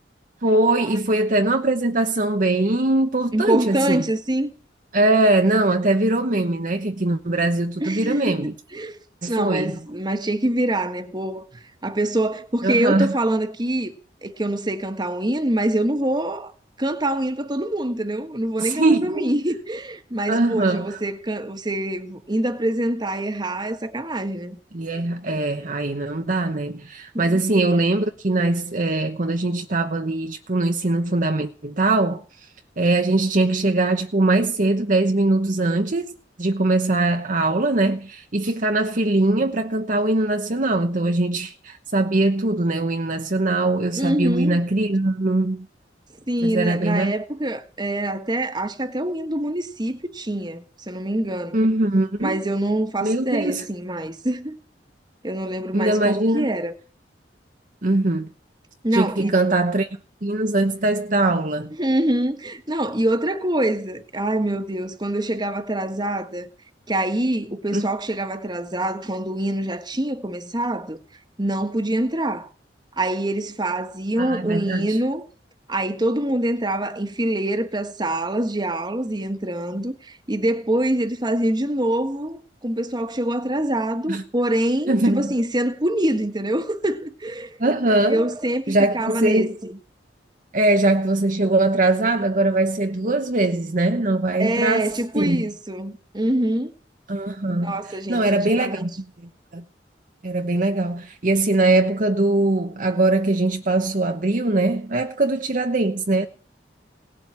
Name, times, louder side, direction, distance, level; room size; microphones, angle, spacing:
voice 1, 0.4-4.1 4.9-8.6 9.2-9.8 12.6-13.2 18.6-19.2 20.3-21.0 24.7-32.5 32.8-45.7 46.4-47.1 51.5-52.4 53.0-53.6 55.7-56.5 57.8-58.3 58.9-59.9 60.2-61.7 67.7-67.9 74.2-75.0 84.1-84.2 84.9-85.3 87.6-88.3 88.7-89.5 90.5-95.5 97.1-99.6 100.2-106.3, right 2 dB, 45° right, 1.0 m, -21 dB
voice 2, 3.3-4.5 7.8-9.0 9.3-11.4 11.8-13.9 14.2-16.5 16.8-24.6 27.1-27.4 43.9-44.6 46.3-51.6 52.2-54.6 55.2-56.7 58.8-59.4 61.8-66.5 66.9-71.0 71.4-72.5 73.0-75.2 75.7-87.6 88.1-89.8 94.4-96.7 97.6-98.9, right 1 dB, 25° right, 1.6 m, -25 dB
18.5 x 7.6 x 9.7 m
head